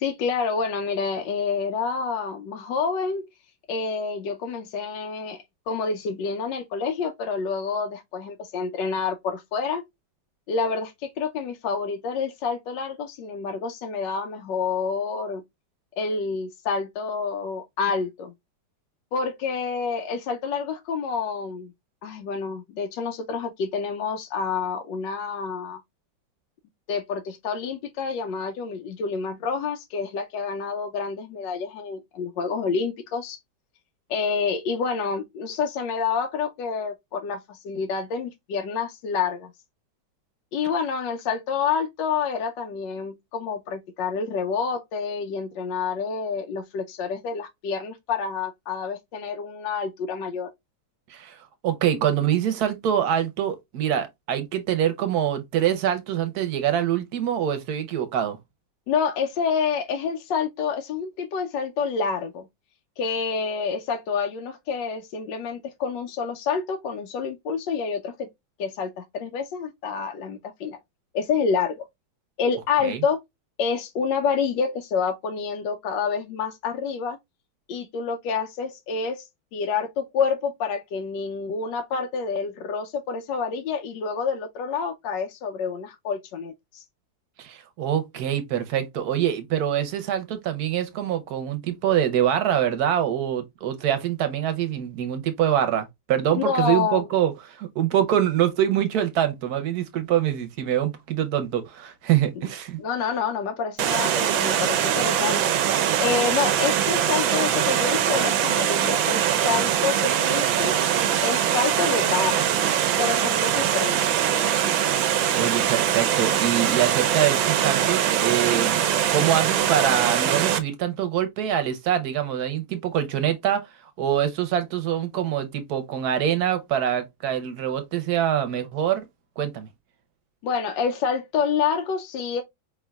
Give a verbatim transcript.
Sí, claro, bueno, mira, eh, era más joven, eh, yo comencé como disciplina en el colegio, pero luego después empecé a entrenar por fuera. La verdad es que creo que mi favorito era el salto largo, sin embargo, se me daba mejor el salto alto, porque el salto largo es como, ay, bueno, de hecho nosotros aquí tenemos a una deportista olímpica llamada Yumi- Yulimar Rojas, que es la que ha ganado grandes medallas en, en los Juegos Olímpicos. Eh, y bueno, no sé, se me daba creo que por la facilidad de mis piernas largas. Y bueno, en el salto alto era también como practicar el rebote y entrenar eh, los flexores de las piernas para cada vez tener una altura mayor. Ok, cuando me dices salto alto, mira, ¿hay que tener como tres saltos antes de llegar al último o estoy equivocado? No, ese es el salto, ese es un tipo de salto largo, que exacto, hay unos que simplemente es con un solo salto, con un solo impulso, y hay otros que, que saltas tres veces hasta la meta final. Ese es el largo. El Ok. alto es una varilla que se va poniendo cada vez más arriba y tú lo que haces es tirar tu cuerpo para que ninguna parte de él roce por esa varilla y luego del otro lado caes sobre unas colchonetas. Ok, perfecto. Oye, pero ese salto también es como con un tipo de, de barra, ¿verdad? O, o se hacen también así sin ningún tipo de barra. Perdón porque soy un No, poco, un poco, no estoy mucho al tanto. Más bien discúlpame si, si me veo un poquito tonto. no, no, no, no me parece nada tonto, me parece interesante. Eh, no, este salto, este que yo digo, es el salto, el salto que se dice es salto de barra, pero también es diferente. Oye, perfecto. Y, y acerca de estos saltos, eh, ¿cómo haces para no recibir tanto golpe al estar? Digamos, ¿hay un tipo colchoneta o estos saltos son como tipo con arena para que el rebote sea mejor? Cuéntame. Bueno, el salto largo sí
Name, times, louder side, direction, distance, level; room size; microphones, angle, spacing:
voice 1, 0.0-3.3 3.7-9.8 10.5-15.4 16.0-18.3 19.1-21.7 22.0-25.8 26.9-33.4 34.1-39.5 40.5-50.5 58.9-62.5 63.0-68.3 68.6-70.8 71.1-71.9 72.4-73.2 73.6-77.2 77.7-86.8 96.3-97.1 102.8-110.8 111.2-112.4 113.0-114.0 130.4-132.4, left 5 dB, 75° left, 1.2 m, -28 dB
voice 2, 51.6-58.4 72.8-73.0 87.4-102.8 115.3-118.8 119.1-123.7 124.0-129.0 129.4-129.7, right 10 dB, 60° right, 1.1 m, -24 dB
Water, 103.8-120.6, right 9 dB, 80° right, 1.4 m, -22 dB
4.9 x 3.5 x 2.2 m
omnidirectional pair, 2.1 m